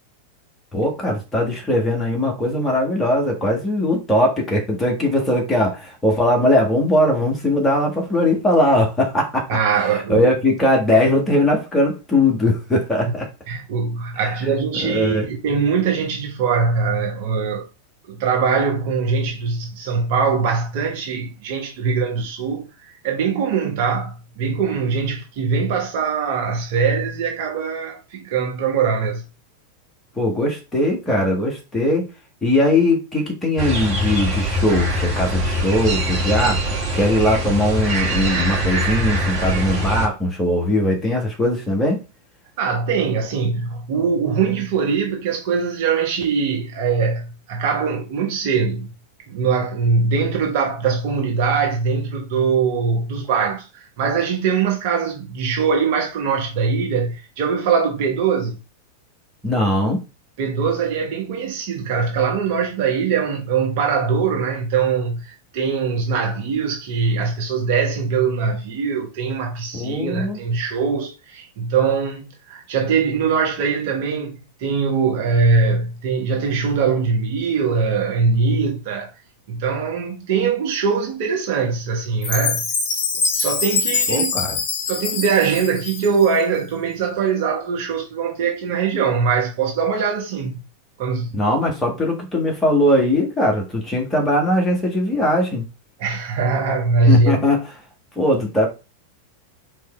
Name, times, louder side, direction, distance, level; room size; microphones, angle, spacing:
voice 1, 0.7-9.5 9.9-13.3 14.2-14.3 14.8-15.3 30.2-32.1 32.4-42.0 59.4-60.0 69.7-70.4 84.1-84.5 91.3-95.7 97.1-97.6 98.1-98.7, left 1 dB, 10° left, 1.7 m, -20 dB
voice 2, 9.5-10.3 13.5-17.7 18.1-29.2 42.6-48.9 49.3-53.6 54.0-58.6 60.4-79.1 79.5-82.6 83.3-84.3 84.9-90.6 91.0-91.3 96.0-97.4, right 5 dB, 50° right, 1.3 m, -22 dB
sound 1, 33.6-40.1, equal, 25° right, 2.4 m, -22 dB
Chime, 82.2-86.4, left 5 dB, 40° left, 0.9 m, -24 dB
4.2 x 3.5 x 3.4 m
figure-of-eight pair, 90°, 0 cm